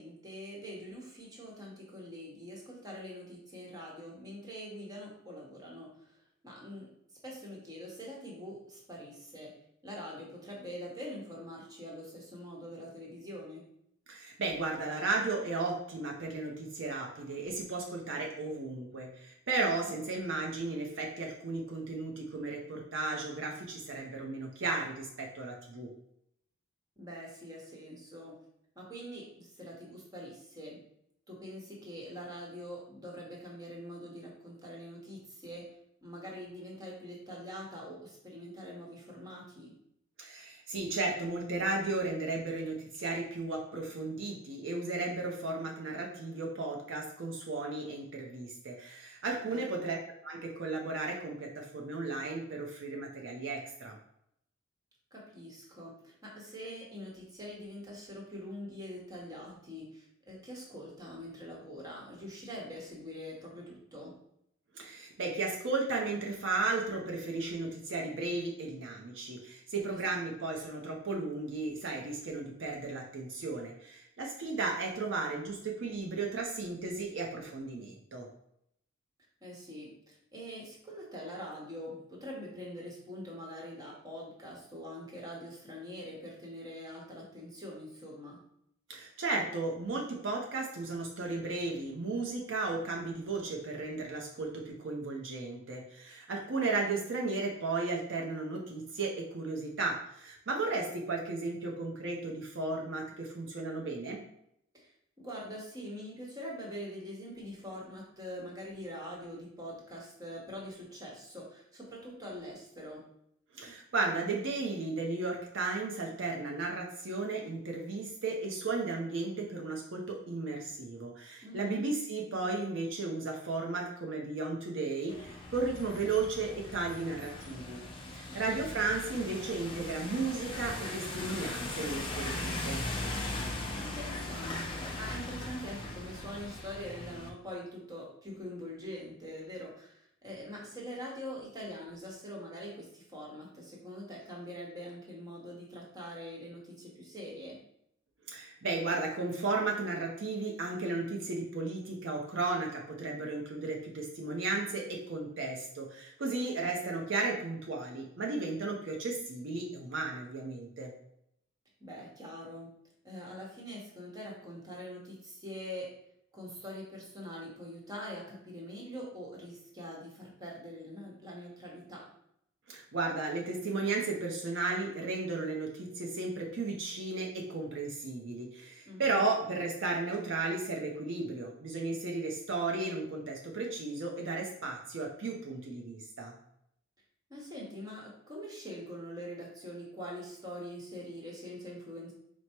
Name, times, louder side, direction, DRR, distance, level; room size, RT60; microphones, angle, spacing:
voice 1, 0.0-6.2 6.4-6.9 7.2-13.6 19.6-19.9 27.0-28.4 28.8-30.8 31.3-39.8 49.5-49.8 55.1-64.2 70.1-70.2 79.4-88.4 104.7-104.9 105.2-113.1 121.4-121.8 128.3-128.4 133.5-147.6 156.6-156.7 161.8-162.8 163.0-166.0 166.3-172.1 178.9-179.2 187.3-192.1, equal, 20° right, -3 dB, 1.0 m, -44 dB
voice 2, 14.1-25.9 40.2-50.0 50.2-54.0 64.7-78.3 88.9-104.2 113.5-127.8 128.1-132.8 148.3-160.9 172.7-186.3, right 3 dB, 65° right, 0 dB, 0.6 m, -34 dB
sound 1, 125.1-137.3, left 2 dB, 25° left, 0.5 m, -39 dB
4.5 x 2.1 x 4.3 m, 0.73 s
head